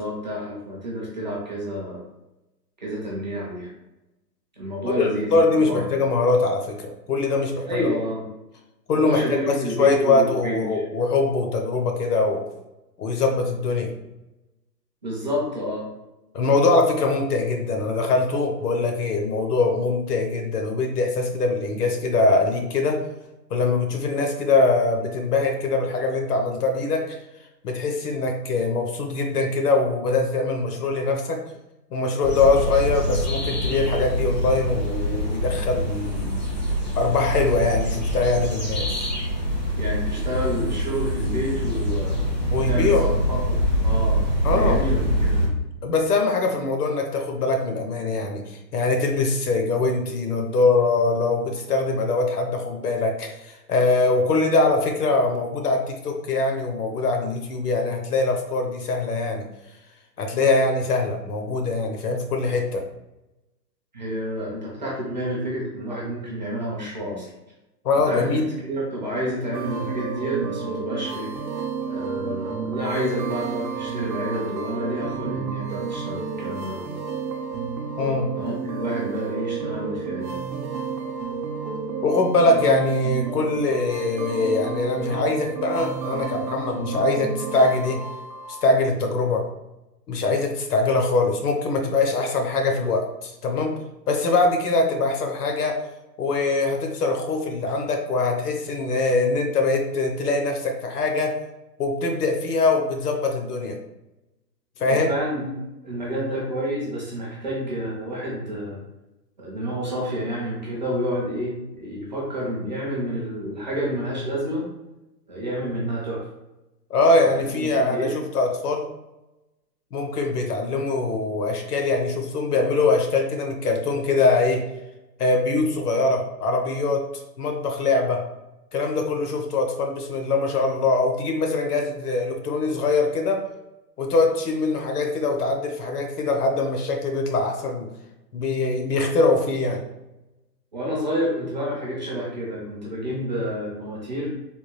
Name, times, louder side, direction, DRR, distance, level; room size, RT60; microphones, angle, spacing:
voice 1, 0.0-2.0 2.8-3.7 4.6-5.3 5.6-5.9 7.7-8.3 8.9-10.8 15.0-15.9 39.8-42.2 42.6-45.5 63.9-67.3 68.0-71.3 71.9-76.9 78.4-80.4 104.9-105.6 105.8-108.8 109.4-114.7 115.3-116.2 117.5-118.2 140.7-144.3, equal, 30° right, -5 dB, 0.5 m, -29 dB
voice 2, 5.0-7.8 8.9-12.4 13.0-13.9 16.3-23.0 23.5-27.2 27.6-31.4 31.9-36.4 37.0-38.9 42.5-43.1 44.4-44.8 45.8-59.4 60.2-62.8 67.8-68.5 78.0-78.3 82.0-88.1 88.6-89.4 90.1-93.8 94.1-95.8 96.2-101.4 101.8-103.8 104.8-105.1 116.9-118.9 119.9-124.7 125.2-127.0 127.4-128.3 128.7-133.4 134.0-137.9 138.3-139.8, left 3 dB, 65° left, 3 dB, 0.8 m, -22 dB
sound 1, 32.2-45.5, equal, 30° left, 0.5 m, -24 dB
Synth arpegio delay, 69.5-88.7, right 5 dB, 75° right, 0.7 m, -31 dB
3.5 x 2.3 x 3.0 m, 0.95 s
hypercardioid pair, 155°, 50 cm